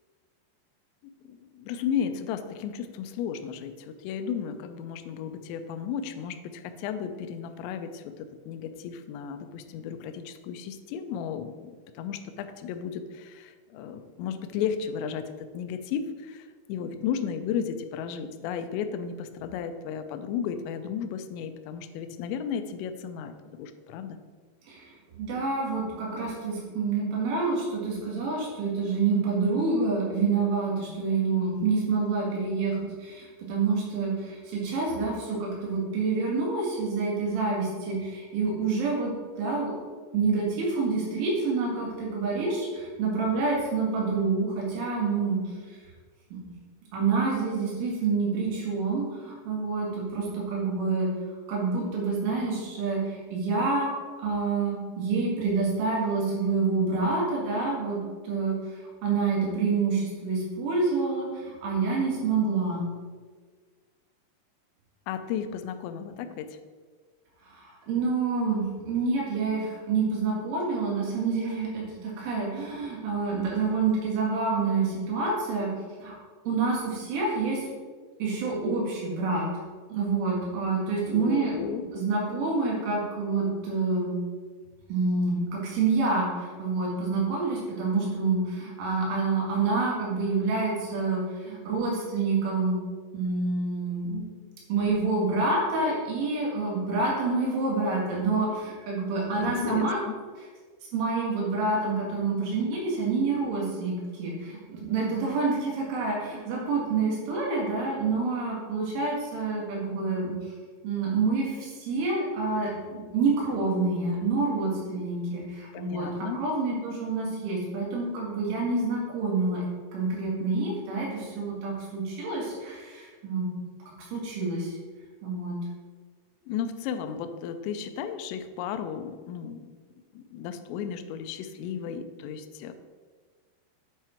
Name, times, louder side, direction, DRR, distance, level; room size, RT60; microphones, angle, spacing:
voice 1, 1.2-24.2 65.1-66.6 81.1-81.8 99.4-100.2 115.7-116.5 126.5-129.6 130.1-132.7, left 7 dB, 80° left, 9 dB, 2.7 m, -34 dB
voice 2, 24.7-39.1 39.4-39.7 40.1-45.4 46.3-46.4 46.9-51.1 51.5-53.9 54.2-58.0 58.2-62.9 67.4-75.7 76.0-76.2 76.4-77.6 78.2-79.5 79.9-81.6 81.9-84.2 84.9-92.8 93.1-94.2 94.7-100.0 100.9-110.4 110.8-119.6 119.9-123.6 123.9-124.8 125.2-125.6, right 4 dB, 85° right, -4 dB, 4.5 m, -27 dB
9.2 x 4.6 x 4.4 m, 1.5 s
omnidirectional pair, 5.4 m